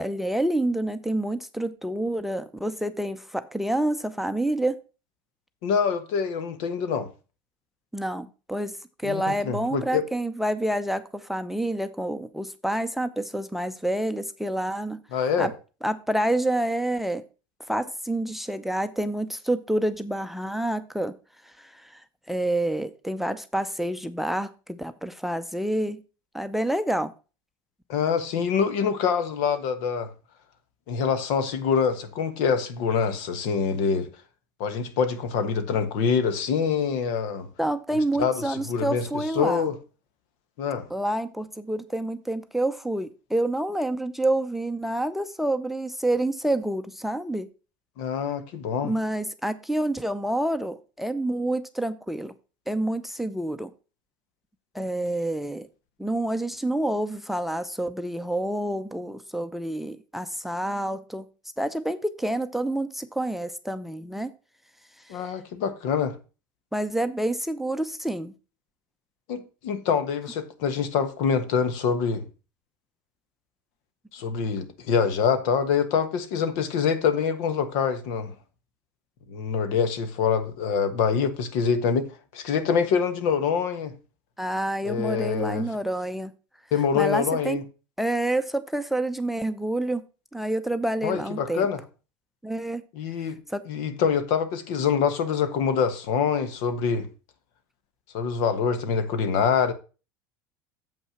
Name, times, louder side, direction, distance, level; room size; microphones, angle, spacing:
voice 1, 0.0-4.7 7.9-8.7 9.0-15.0 15.4-15.5 15.8-17.2 17.7-21.1 21.6-22.0 22.3-26.0 26.3-27.1 37.6-39.7 40.9-47.5 48.8-52.3 52.7-53.7 54.7-55.7 56.0-61.3 61.6-64.3 65.1-65.2 66.7-68.3 84.4-86.3 86.9-87.6 88.0-90.0 90.3-91.7 92.4-92.8 93.5-93.6, right 1 dB, ahead, 0.6 m, -28 dB
voice 2, 5.6-7.1 9.0-10.0 15.1-15.5 27.9-30.1 30.9-34.1 34.6-37.5 38.2-39.7 40.6-40.9 48.0-48.9 65.1-66.1 69.3-72.2 74.1-78.3 79.3-82.1 82.3-83.9 84.8-85.6 86.7-87.6 91.0-91.8 92.9-93.4 93.7-97.1 98.1-99.7, left 6 dB, 70° left, 1.3 m, -25 dB
7.5 x 5.5 x 5.8 m
supercardioid pair, 95°, 11 cm